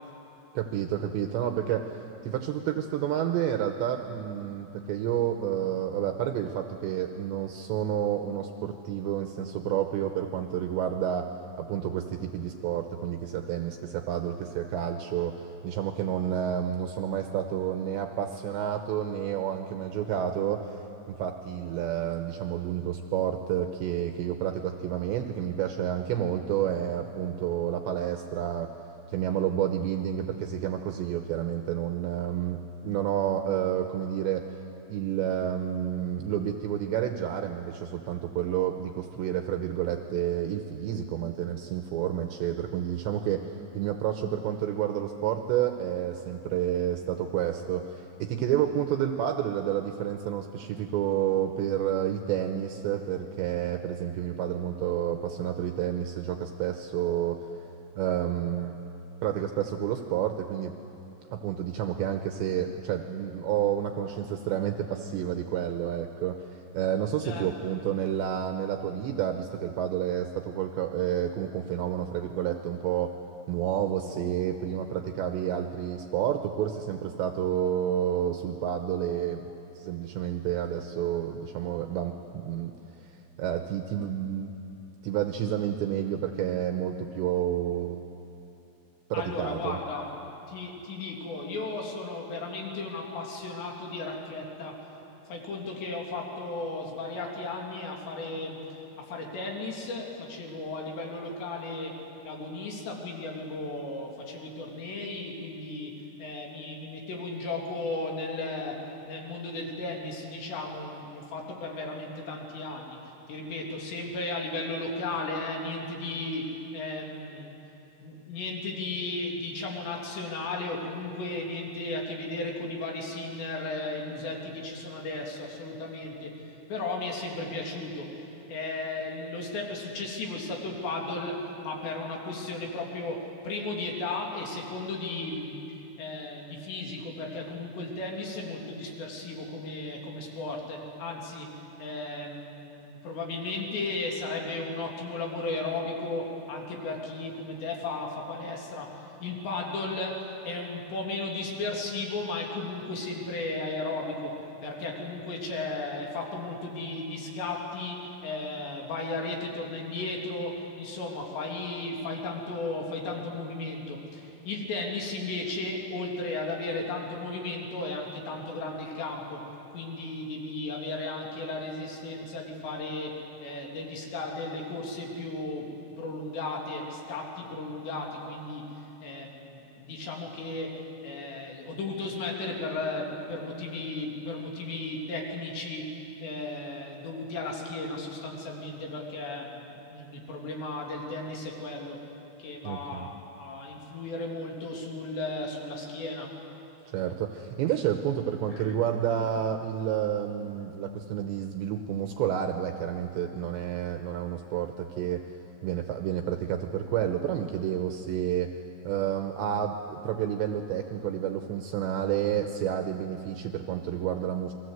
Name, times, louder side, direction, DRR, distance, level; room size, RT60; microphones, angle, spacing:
voice 1, 0.6-1.8 2.2-11.3 11.6-20.8 21.1-28.7 29.1-34.4 34.9-43.4 43.7-57.4 58.0-58.8 59.2-60.7 61.3-73.1 73.5-82.7 83.0-83.1 83.4-84.5 85.0-88.0 89.1-89.8 192.6-193.1 196.9-205.2 205.6-208.5 208.8-214.5, right 10 dB, 80° right, 5 dB, 2.7 m, -30 dB
voice 2, 67.2-67.7 89.1-90.1 90.5-94.8 95.3-98.6 99.0-101.9 102.2-105.9 106.2-108.8 109.0-113.0 113.3-117.6 118.0-126.3 126.7-128.1 128.5-135.6 136.0-141.5 141.8-148.9 149.2-154.3 154.6-169.4 169.7-173.1 173.4-175.7 176.0-178.7 179.0-185.9 186.2-192.0 192.4-196.3 198.5-198.9, left 2 dB, 60° left, 0 dB, 4.6 m, -35 dB
28.0 x 22.0 x 7.9 m, 2.9 s
omnidirectional pair, 5.9 m